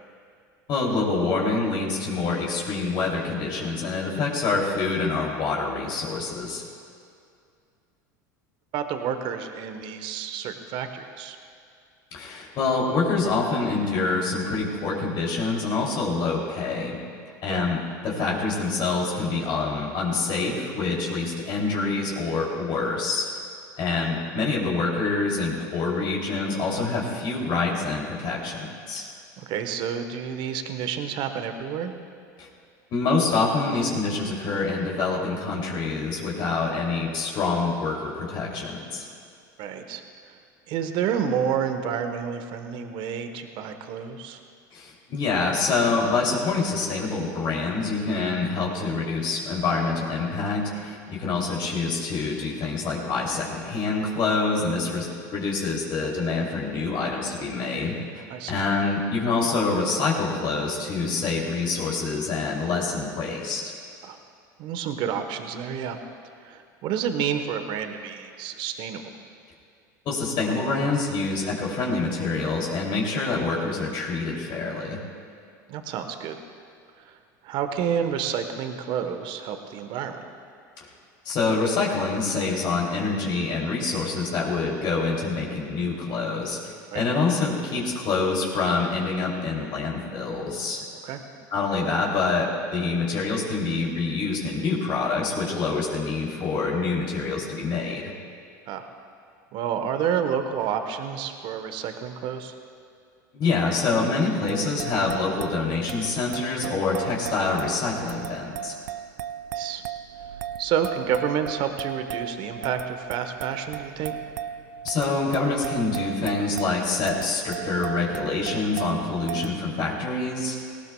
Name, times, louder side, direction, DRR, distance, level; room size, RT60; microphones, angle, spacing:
voice 1, 0.7-6.6 12.1-17.0 17.4-23.2 23.8-29.1 32.4-32.5 32.9-39.1 44.7-63.7 70.0-75.0 81.2-90.8 91.5-98.1 103.3-108.7 114.8-120.7, left 3 dB, 50° left, -2 dB, 2.8 m, -26 dB
voice 2, 8.7-11.4 17.5-17.7 29.0-29.1 29.4-31.9 39.6-40.0 40.7-44.4 58.3-58.6 64.0-64.2 64.6-66.0 66.4-69.0 75.7-76.4 77.1-77.2 77.4-80.2 86.9-87.0 91.0-91.2 98.7-98.9 99.5-102.5 109.5-109.8 110.6-114.1, right 8 dB, 55° right, 7 dB, 1.1 m, -29 dB
sound 1, 104.5-119.5, right 9 dB, 80° right, 0.4 m, -36 dB
18.0 x 18.0 x 2.3 m, 2.4 s
hypercardioid pair, 85°, 10 cm